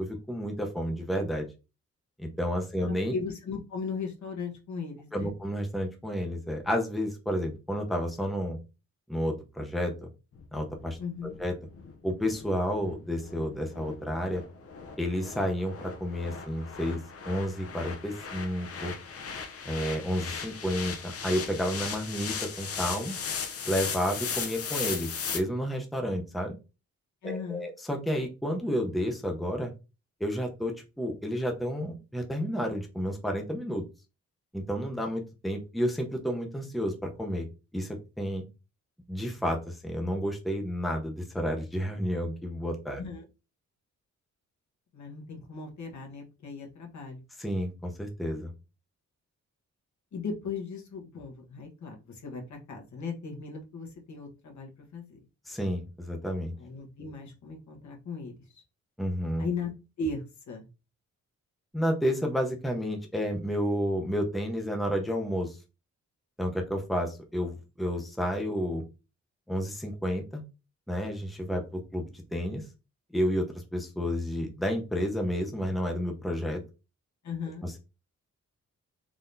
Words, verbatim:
Eu fico com muita fome, de verdade. Então, assim, eu Ok, nem você não come no restaurante com eles, eu não né. como no restaurante com eles, é. Às vezes, por exemplo, quando eu estava só no no outro projeto, na outra parte do Uhum. projeto, o pessoal desse ou dessa outra área, eles saíam pra comer, assim, seis onze e quarenta e cinco, eh, onze e cinquenta, aí eu pegava minha marmita com calma, levava e comia com eles, mesmo no restaurante, sabe. Aham. Eh, só que aí quando eu desço agora, eu já tô, tipo eles já estão já terminaram de comer uns quarenta minutos, então não dá muito tempo e eu sempre tô muito ansioso pra comer. Isso é o que tem de fato, assim, eu não gostei nada desse horário de reunião que botaram. Aham. Mas não tem como alterar, né, porque aí é trabalho. Sim, com certeza. E depois disso, bom, vo aí claro, você vai pra casa, né, termina porque você tem outro trabalho pra fazer. Sim, exatamente. Aí não tem mais como encontrar com eles. Uhum. Aí na terça? Na terça, basicamente, eh, meu meu tênis é na hora de almoço, então o que é que eu faço? Eu eu saio onze e cinquenta, né, a gente vai para o clube de tênis, eu e outras pessoas de da empresa mesmo, mas não é do meu projeto. Aham.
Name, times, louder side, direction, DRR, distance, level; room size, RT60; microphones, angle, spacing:
voice 1, 0.0-1.5 2.2-3.1 5.1-8.6 9.1-10.1 10.5-11.0 11.4-11.5 12.0-14.4 15.0-17.0 17.2-18.9 19.6-23.2 23.6-26.6 27.2-29.7 30.2-33.8 34.5-37.5 37.7-38.4 39.1-43.0 47.4-48.5 55.5-56.5 59.0-59.5 61.7-65.6 66.4-68.8 69.5-70.4 70.9-72.6 73.1-76.6 77.6-77.8, equal, ahead, 2 dB, 0.7 m, -31 dB
voice 2, 2.8-5.3 11.0-11.3 27.2-27.6 43.0-43.3 44.9-47.2 50.1-55.2 56.6-58.6 59.4-59.7 60.0-60.7 77.2-77.7, left 4 dB, 75° left, 1 dB, 1.3 m, -37 dB
sound 1, 10.3-25.4, left 6 dB, 55° left, 0.6 m, -37 dB
3.8 x 3.3 x 2.6 m, 0.29 s
wide cardioid pair, 135°, 29 cm